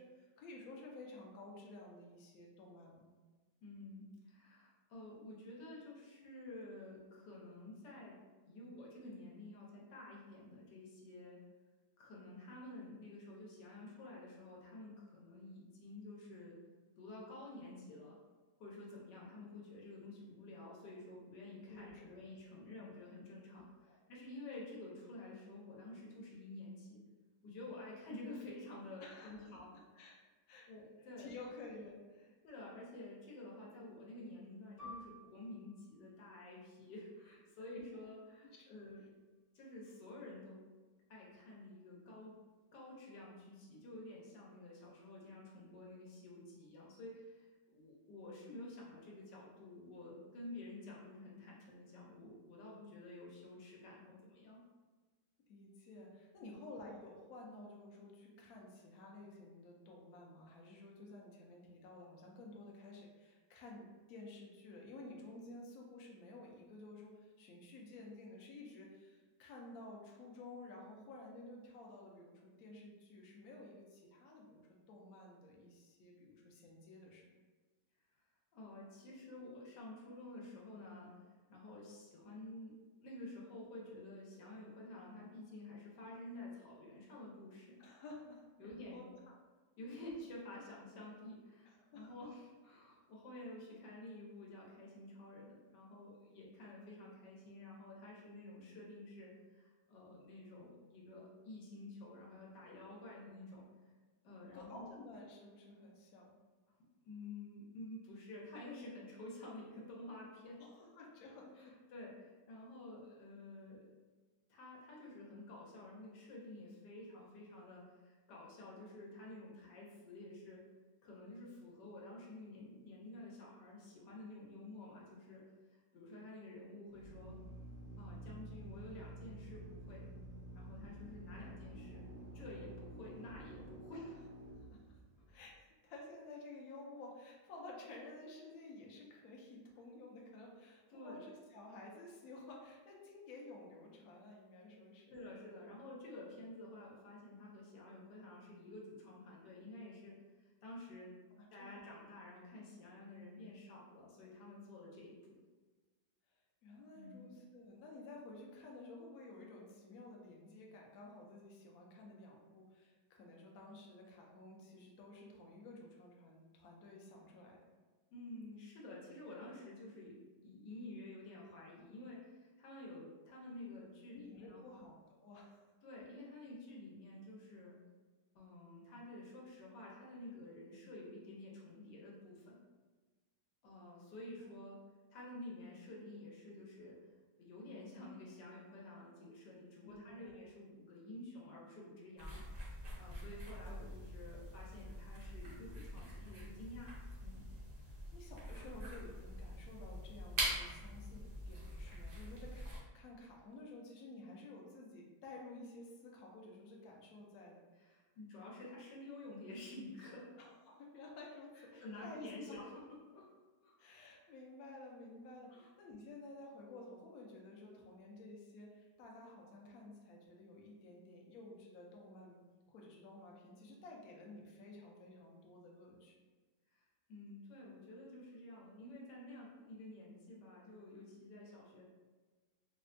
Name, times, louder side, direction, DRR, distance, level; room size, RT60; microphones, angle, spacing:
voice 1, 0.0-3.1 21.7-22.3 23.5-24.0 29.0-29.7 29.9-30.2 30.5-30.7 31.2-32.3 38.5-38.7 55.5-77.3 87.8-89.4 91.6-92.1 104.5-106.3 110.6-111.8 131.4-131.5 134.6-135.0 135.3-145.1 151.3-151.8 156.6-167.6 174.1-175.7 184.4-184.6 189.8-190.4 197.8-207.6 210.4-212.8 213.8-222.4 222.7-226.1, left 2 dB, 70° left, -1 dB, 0.9 m, -53 dB
voice 2, 3.6-8.2 8.5-11.4 12.0-16.6 17.0-18.2 18.6-27.0 27.4-29.7 30.7-31.3 32.4-39.0 39.5-40.6 41.1-42.4 42.7-54.6 56.4-56.5 78.5-87.8 88.6-89.0 89.8-103.6 104.2-104.9 107.0-110.9 111.6-113.8 114.5-120.6 121.0-125.4 125.7-127.4 128.0-130.1 130.5-132.0 132.3-134.1 140.9-141.2 145.1-151.1 151.5-155.4 156.9-157.4 168.1-174.8 175.8-177.8 178.3-182.6 183.6-184.8 185.1-187.0 187.4-192.4 192.8-196.9 197.2-197.4 207.8-210.3 211.5-213.3 213.6-213.7 215.5-215.7 226.7-226.8 227.1-231.8, left 2 dB, 85° left, -3 dB, 1.4 m, -51 dB
Piano, 34.8-39.8 40.2-40.3 41.1-41.5, left 2 dB, 40° left, 0.5 m, -57 dB
Drill, 126.9-135.5, right 1 dB, 80° right, 0.6 m, -51 dB
sound 1, 192.2-202.8, right 1 dB, 45° right, 0.8 m, -44 dB
4.2 x 2.1 x 2.5 m, 1.3 s
omnidirectional pair, 1.8 m